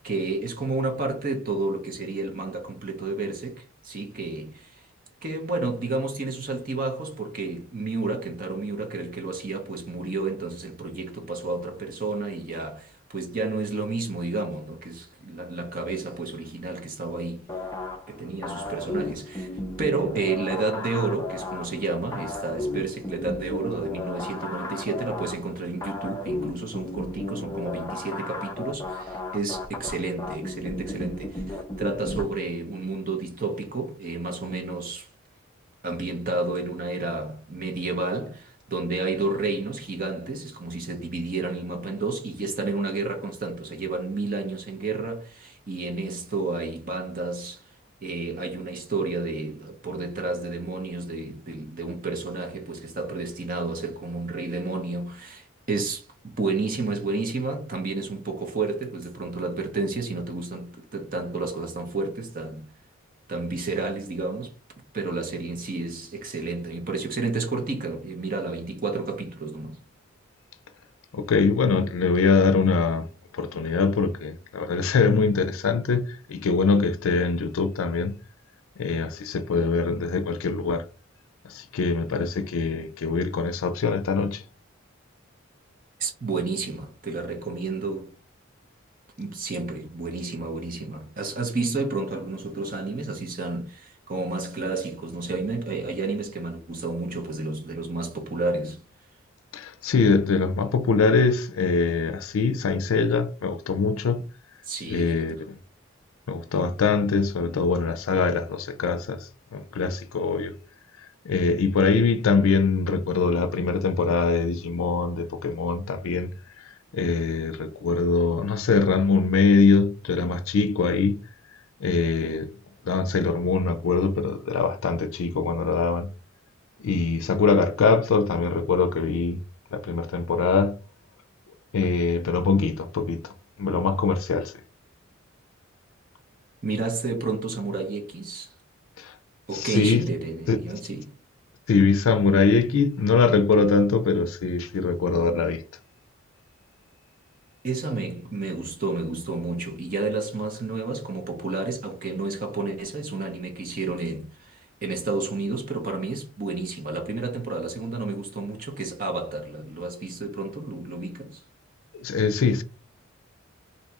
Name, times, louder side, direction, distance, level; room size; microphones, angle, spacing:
voice 1, 0.0-4.8 5.2-17.5 18.1-19.5 19.8-35.1 35.8-47.6 48.0-62.7 63.3-64.5 64.9-69.8 86.0-88.1 89.2-98.8 104.7-105.1 136.6-138.5 139.5-141.1 147.6-161.4, right 3 dB, 40° right, 0.8 m, -31 dB
sound 1, 17.5-32.2, left 2 dB, 15° left, 0.4 m, -34 dB
voice 2, 71.1-73.1 73.3-78.1 78.8-80.9 81.5-84.4 99.5-104.2 104.9-105.6 106.3-110.5 111.2-116.3 116.6-116.7 116.9-121.2 121.8-122.5 122.8-126.1 126.8-129.4 129.7-130.8 131.7-133.3 133.6-134.5 139.0-139.1 139.5-140.0 140.5-140.6 141.7-145.6 162.0-162.6, left 4 dB, 80° left, 0.4 m, -23 dB
2.7 x 2.3 x 4.1 m
head